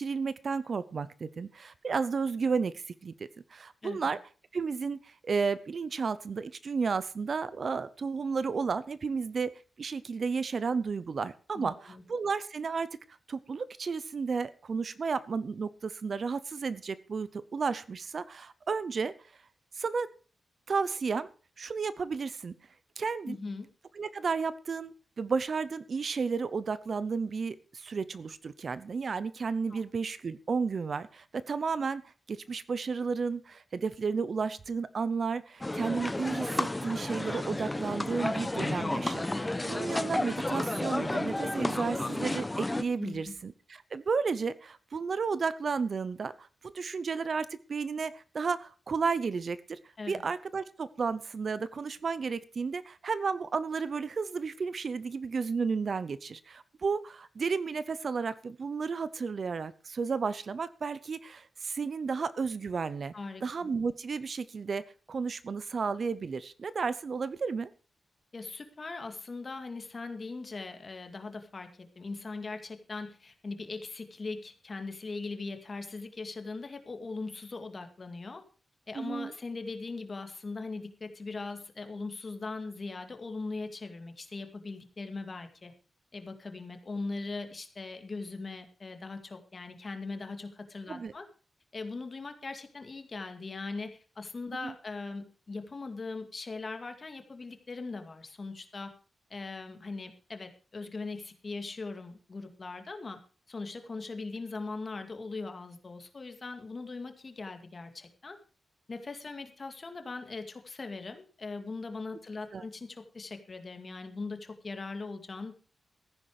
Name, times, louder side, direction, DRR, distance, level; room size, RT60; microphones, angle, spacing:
voice 1, 0.0-2.7 3.0-3.1 3.5-4.2 4.5-9.5 9.8-12.9 13.3-19.1 19.7-20.1 20.7-21.3 21.6-22.5 23.0-23.4 24.0-32.0 32.3-49.8 50.1-63.1 63.4-64.8 65.1-67.7 78.9-79.3 90.9-91.1 94.6-94.7 112.5-112.6, right 5 dB, 50° right, 16 dB, 0.8 m, -32 dB
voice 2, 11.5-12.0 23.2-23.7 29.7-29.8 43.0-43.3 50.0-50.3 63.1-63.7 68.3-78.4 78.9-85.7 86.1-91.3 91.7-98.9 99.3-103.2 103.5-108.4 108.9-115.5, left 3 dB, 40° left, 7 dB, 2.2 m, -40 dB
sound 1, 35.6-42.8, left 2 dB, 15° left, 1.0 m, -32 dB
14.5 x 10.0 x 4.9 m, 0.37 s
wide cardioid pair, 115°, 0 cm